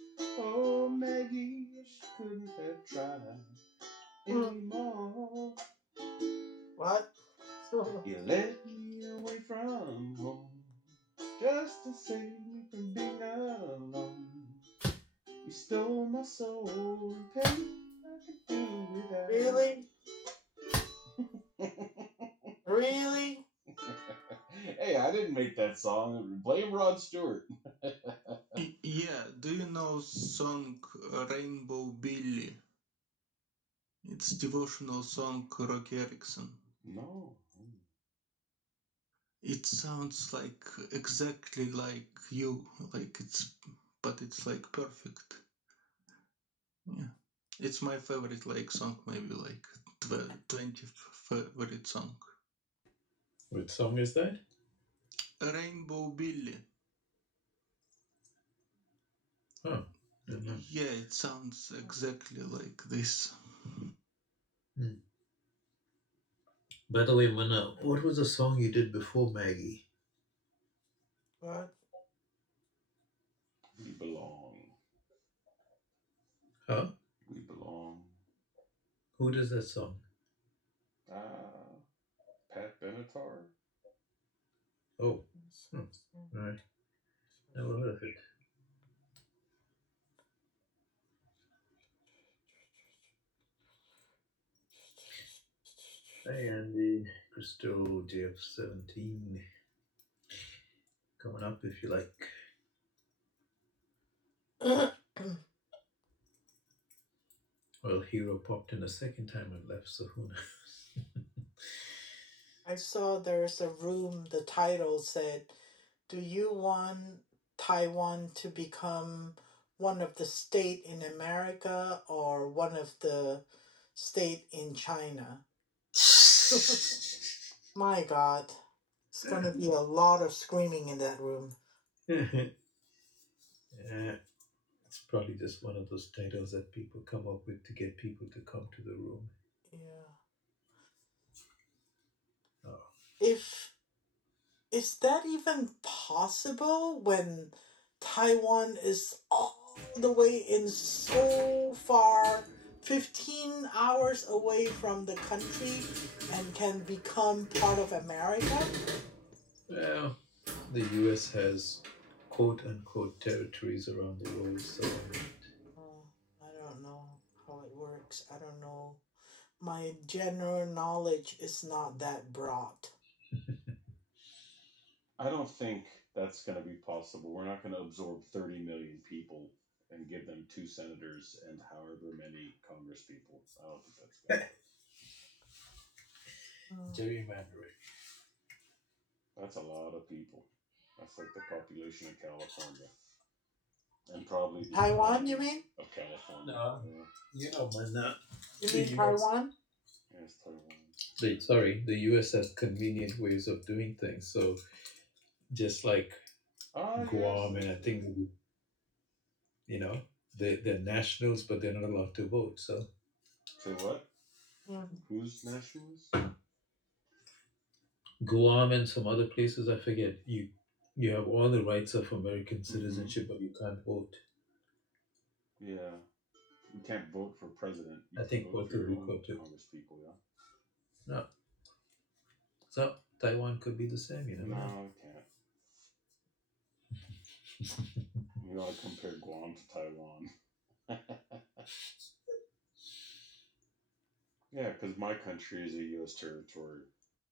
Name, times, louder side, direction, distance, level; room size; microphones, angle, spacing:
voice 1, 0.0-7.0 7.4-15.0 15.3-19.7 20.1-22.7 23.8-27.4 27.8-28.6 36.8-37.8 73.8-74.6 77.3-78.1 81.1-81.8 82.5-83.5 175.2-179.5 179.9-184.1 189.4-190.4 191.0-192.9 194.1-195.5 195.8-197.3 200.1-200.9 206.7-208.2 213.6-214.1 215.1-216.1 222.7-223.1 225.6-226.1 226.3-230.2 234.4-235.2 238.4-240.3 240.9-241.7 244.5-246.8, right 2 dB, 20° right, 0.7 m, -40 dB
arrow .hits target, 14.8-15.1 17.4-17.9 18.7-18.8 20.7-21.1, equal, 5° left, 1.0 m, -35 dB
voice 2, 19.3-19.8 22.7-23.4 71.4-71.7 85.7-85.8 86.1-86.3 95.8-96.2 104.6-104.9 105.2-105.4 112.7-115.4 116.1-117.2 117.6-119.3 119.8-123.4 124.0-125.4 127.8-128.6 129.1-131.5 139.7-140.1 143.2-143.7 144.7-147.5 148.0-152.4 152.8-158.7 165.8-166.0 166.4-167.1 167.5-168.9 169.6-172.7 186.7-187.0 194.7-195.6 198.6-199.5 214.7-215.0, left 3 dB, 25° left, 0.4 m, -32 dB
voice 3, 28.6-32.6 34.0-36.5 39.4-43.7 44.0-45.4 46.9-47.1 47.6-52.3 55.2-56.6 60.3-63.9, right 4 dB, 65° right, 0.5 m, -39 dB
voice 4, 53.5-54.4 59.6-59.8 60.3-60.6 64.8-65.0 66.9-69.8 76.7-76.9 79.2-80.0 85.0-85.2 85.7-85.9 86.3-86.6 87.5-88.1 95.1-95.3 96.2-99.5 100.3-100.6 101.2-102.5 107.8-111.2 111.6-112.4 125.9-127.5 129.2-129.5 132.1-132.5 133.7-134.2 135.1-139.3 142.6-142.9 159.7-160.1 160.6-161.8 162.3-165.2 173.3-173.7 174.2-174.6 184.3-184.5 185.0-185.7 186.2-186.6 186.9-188.2 191.2-191.6 192.5-192.6 194.9-195.0 196.4-196.9 197.3-199.2 201.0-204.9 205.5-206.2 207.1-208.3 209.7-210.0 210.3-212.9 213.6-213.8 216.1-216.3 218.2-220.5 221.0-224.0 228.2-229.4 231.1-231.2 232.7-232.9 233.2-234.7 236.9-238.3 238.7-238.9 241.7-242.4 242.8-243.4, left 2 dB, 60° left, 0.8 m, -33 dB
pinball-full game, 149.8-153.0 153.8-159.4 159.7-160.0 160.4-162.7 163.1-163.5 164.2-165.7 166.7-166.8 167.5-167.6 167.9-168.1, right 2 dB, 45° right, 0.9 m, -43 dB
2.5 x 2.3 x 2.9 m
head